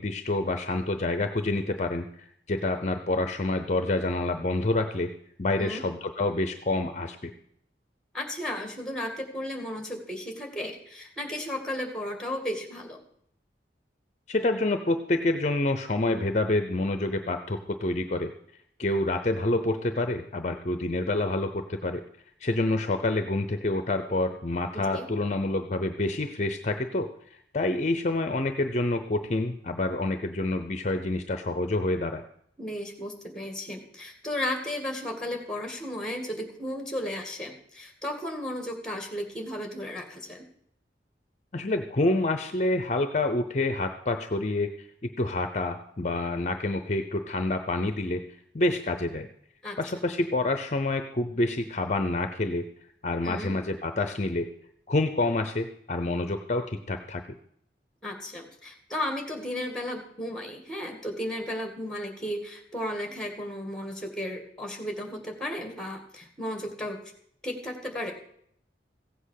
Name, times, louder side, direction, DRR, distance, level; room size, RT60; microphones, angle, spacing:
voice 1, 0.0-2.1 2.5-5.1 5.4-7.3 14.3-18.3 18.8-22.0 22.4-27.1 27.5-32.2 41.5-48.2 48.5-49.3 49.8-52.7 53.0-54.5 54.9-57.2, left 2 dB, 40° left, 8 dB, 0.7 m, -27 dB
voice 2, 8.1-13.0 24.7-25.1 32.6-40.5 49.6-49.8 53.2-53.5 58.0-67.1 67.4-68.1, left 1 dB, 5° left, 4 dB, 2.2 m, -34 dB
16.0 x 8.0 x 6.5 m, 0.68 s
head